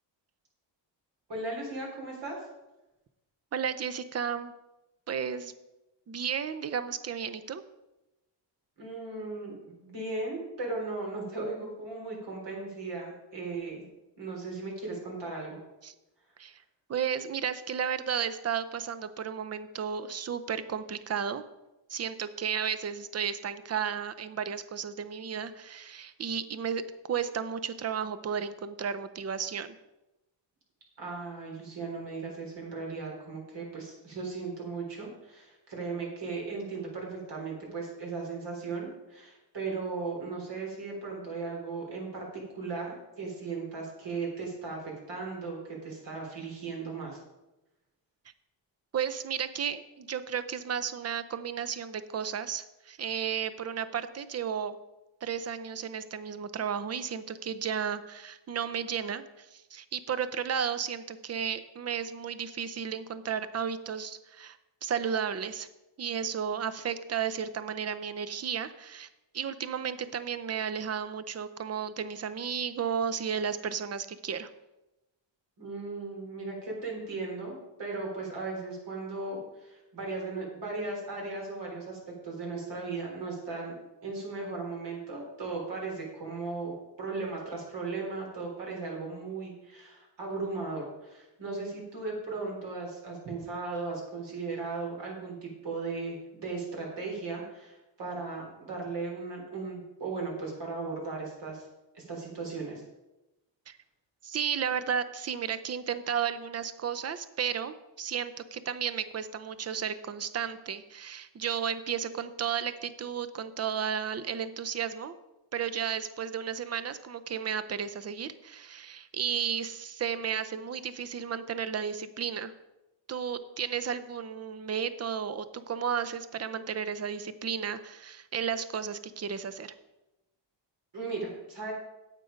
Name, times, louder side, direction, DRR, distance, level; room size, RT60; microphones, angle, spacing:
voice 1, 1.3-2.4 8.8-13.8 14.2-15.6 31.0-47.2 75.6-83.7 84.0-101.6 101.9-102.8 130.9-131.7, right 3 dB, 65° right, -1 dB, 3.8 m, -37 dB
voice 2, 3.5-4.5 5.1-5.5 6.1-7.6 15.8-15.9 16.4-16.6 16.9-21.4 21.9-26.8 27.1-29.7 48.9-54.8 55.2-64.6 64.8-65.7 66.0-69.1 69.3-74.5 103.7-103.8 104.2-115.1 115.5-122.5 123.1-129.7, right 7 dB, 35° right, 13 dB, 0.6 m, -33 dB
9.0 x 8.1 x 5.1 m, 0.99 s
cardioid pair, 125°, 46 cm